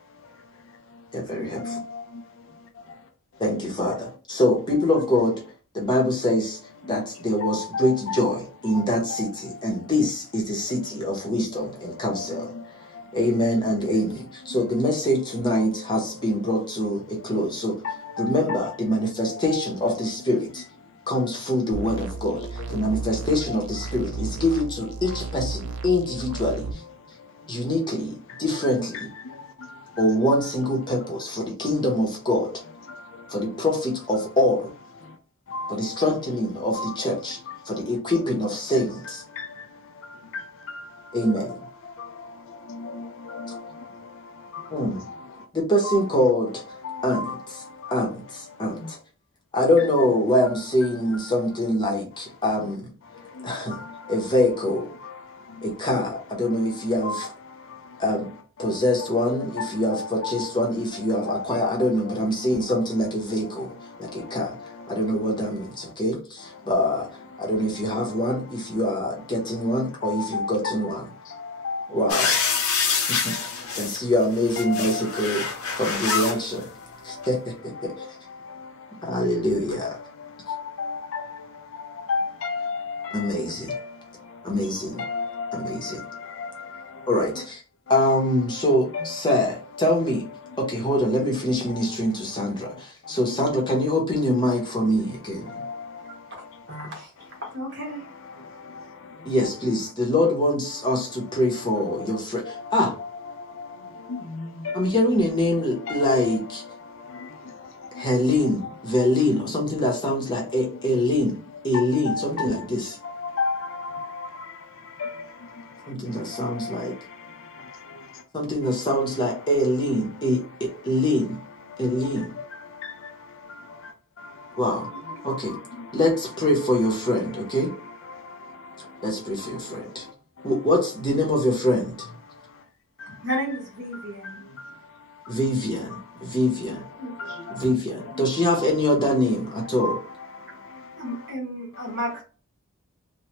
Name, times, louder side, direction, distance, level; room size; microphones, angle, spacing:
voice 1, 1.1-1.8 3.4-5.4 5.7-6.6 6.9-12.5 13.1-17.8 18.2-20.6 21.1-26.8 27.5-29.1 30.0-32.5 33.3-34.7 35.7-37.4 37.6-39.2 41.1-41.6 44.7-45.0 45.5-46.6 47.0-47.6 47.9-49.0 49.5-52.9 53.4-53.8 54.1-54.9 55.6-57.3 58.0-58.3 58.6-63.7 64.0-64.6 64.9-67.1 67.4-71.1 71.9-72.4 73.0-73.5 73.8-75.5 75.8-76.7 77.0-77.9 79.0-80.0 83.1-83.7 84.4-85.0 85.5-86.0 87.1-87.6 87.9-90.3 90.6-95.6 99.2-102.9 104.7-106.6 107.9-111.4 111.6-113.0 115.9-117.0 118.3-121.4 121.8-122.4 124.6-124.9 125.2-125.6 125.9-127.7 129.0-130.0 130.4-132.1 135.3-136.8 137.5-140.0, left 1 dB, 20° left, 0.8 m, -24 dB
voice 2, 7.4-8.3 9.1-9.2 12.1-12.2 17.8-18.6 19.5-19.6 23.5-23.6 35.5-35.7 36.7-36.9 43.3-43.4 45.8-46.0 46.8-47.2 57.0-57.2 59.6-59.7 59.9-60.4 61.3-61.4 64.4-64.5 70.0-70.5 71.6-72.2 74.6-75.0 80.5-81.2 82.1-83.1 83.7-83.8 85.0-85.7 86.4-86.5 88.9-89.1 95.6-95.7 104.1-104.2 104.7-104.8 105.9-106.4 111.7-112.5 113.2-114.0 115.0-115.1 116.4-116.7 137.2-137.4 139.8-140.0, left 4 dB, 60° left, 0.4 m, -30 dB
sound 1, 21.7-26.7, right 4 dB, 75° right, 0.3 m, -34 dB
sound 2, 72.1-74.0 74.4-76.4 77.2-77.3, left 5 dB, 80° left, 0.8 m, -26 dB
voice 3, 96.7-97.1 97.4-98.0 124.9-125.2 129.6-129.8 133.2-134.4 137.0-137.1 141.0-142.2, equal, 50° right, 1.2 m, -32 dB
3.2 x 2.2 x 2.9 m
head